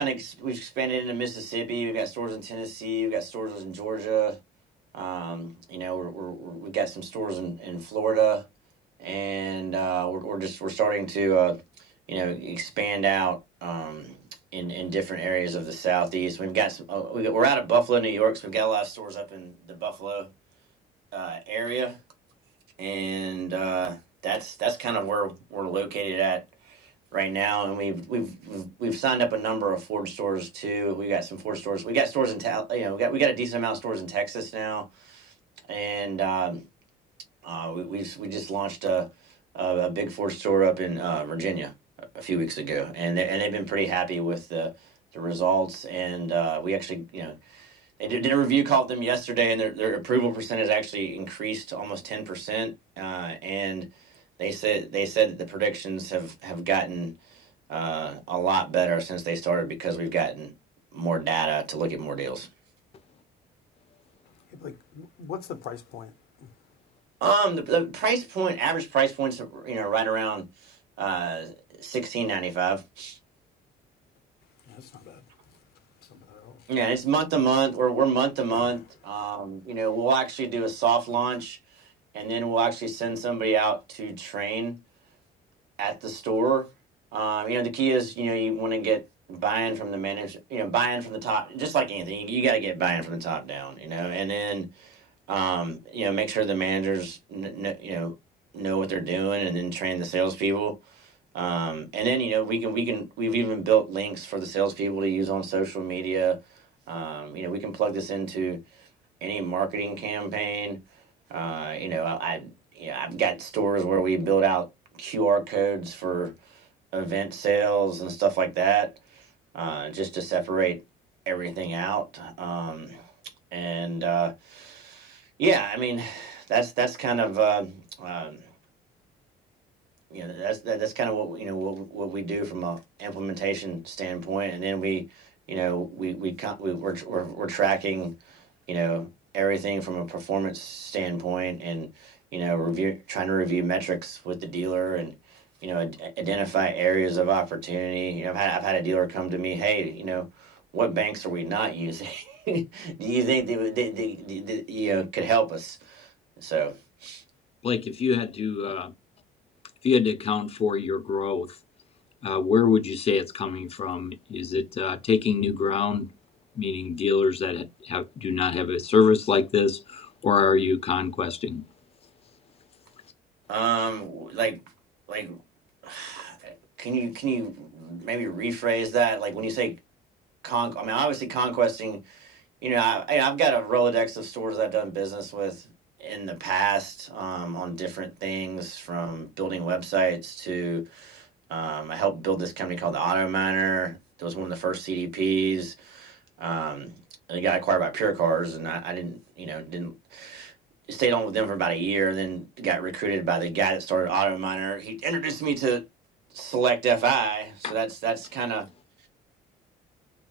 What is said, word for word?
we've expanded into Mississippi. We've got stores in Tennessee. We've got stores in Georgia. Um, you know, we're, we're, we've got some stores in, in Florida, and uh, we're, we're just we're starting to uh, you know expand out um, in in different areas of the Southeast. We've got some. Uh, we're out of Buffalo, New York, so we've got a lot of stores up in the Buffalo uh, area, and uh, that's that's kind of where we're located at right now. And we've we've we've signed up a number of Ford stores too. We got some Ford stores. We got stores in you know we got we got a decent amount of stores in Texas now, and um, uh, we we we just launched a a, a big Ford store up in uh, Virginia a few weeks ago, and they and they've been pretty happy with the the results. And uh, we actually you know they did, did a review call with them yesterday, and their their approval percentage actually increased to almost ten percent, uh, and They said they said that the predictions have, have gotten uh, a lot better since they started because we've gotten more data to look at more deals. Like, what's the price point? Um, the, the price point, average price points, you know, right around uh, sixteen ninety five. Yeah, that's not bad. That's not bad at all. Yeah, it's month to month. We're we're month to month. Um, you know, we'll actually do a soft launch. And then we'll actually send somebody out to train at the store. Um, you know, the key is, you know, you want to get buy-in from the manager, you know, buy-in from the top, just like anything. You, you got to get buy-in from the top down, you know, and then, um, you know, make sure the managers, n- n- you know, know what they're doing, and then train the salespeople. Um, and then, you know, we can, we can, we've even built links for the salespeople to use on social media. Um, you know, we can plug this into any marketing campaign. Uh, you know, I, you know, I've got stores where we build out Q R codes for event sales and stuff like that, uh, just to separate everything out. Um, and uh, yeah, I mean, that's that's kind of uh, um, you know that's that, that's kind of what you know what, what we do from a implementation standpoint. And then we, you know, we we, we we're, we're we're tracking, you know, everything from a performance standpoint, and you know review trying to review metrics with the dealer, and you know ad- identify areas of opportunity. You know, I've had I've had a dealer come to me, hey, you know, what banks are we not using? Do you think they, they, they, they, they you know could help us? So, Blake, if you had to uh, if you had to account for your growth, uh, where would you say it's coming from? Is it uh, taking new ground, meaning dealers that have do not have a service like this, or are you conquesting? Um, like, like, can you can you maybe rephrase that? Like when you say con, I mean obviously conquesting. You know, I, I've got a Rolodex of stores I've done business with in the past um, on different things, from building websites to um, I helped build this company called the Auto Miner. That was one of the first C D Ps. Um, and it got acquired by Pure Cars, and I, I didn't, you know, didn't stayed on with them for about a year, and then got recruited by the guy that started Auto Miner. He introduced me to Select F I, so that's that's kind of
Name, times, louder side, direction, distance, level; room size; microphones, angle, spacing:
voice 1, 0.0-4.4 4.9-8.4 9.0-11.6 12.1-14.2 14.5-20.3 21.1-22.0 22.8-26.4 26.7-26.8 27.1-35.2 35.7-36.6 37.4-39.1 39.5-41.7 42.1-44.7 45.1-47.7 48.0-53.9 54.4-57.1 57.7-60.5 60.9-62.5 67.2-70.4 71.0-73.2 76.7-81.6 82.1-84.8 85.8-86.7 87.1-89.0 89.3-95.0 95.3-98.1 98.5-100.8 101.3-106.4 106.9-108.6 109.2-110.8 111.3-112.5 112.7-114.7 115.0-116.3 116.9-118.9 119.5-120.8 121.3-123.1 123.5-128.4 130.1-138.1 138.7-139.1 139.3-145.1 145.6-156.1 156.4-157.2 173.5-174.6 175.1-175.4 175.8-179.7 180.4-185.7 186.0-196.9 197.3-200.5 200.9-205.8 206.3-208.7, right 5 dB, 75° right, 1.0 m, -27 dB
voice 2, 64.5-66.1 74.7-75.2 76.1-76.6 78.5-78.7, left 7 dB, 70° left, 0.7 m, -40 dB
voice 3, 157.6-158.9 159.8-161.6 162.2-166.1 166.6-171.6 207.6-207.7, left 5 dB, 35° left, 0.5 m, -24 dB
2.9 x 2.8 x 2.3 m
cardioid pair, 110°, 17 cm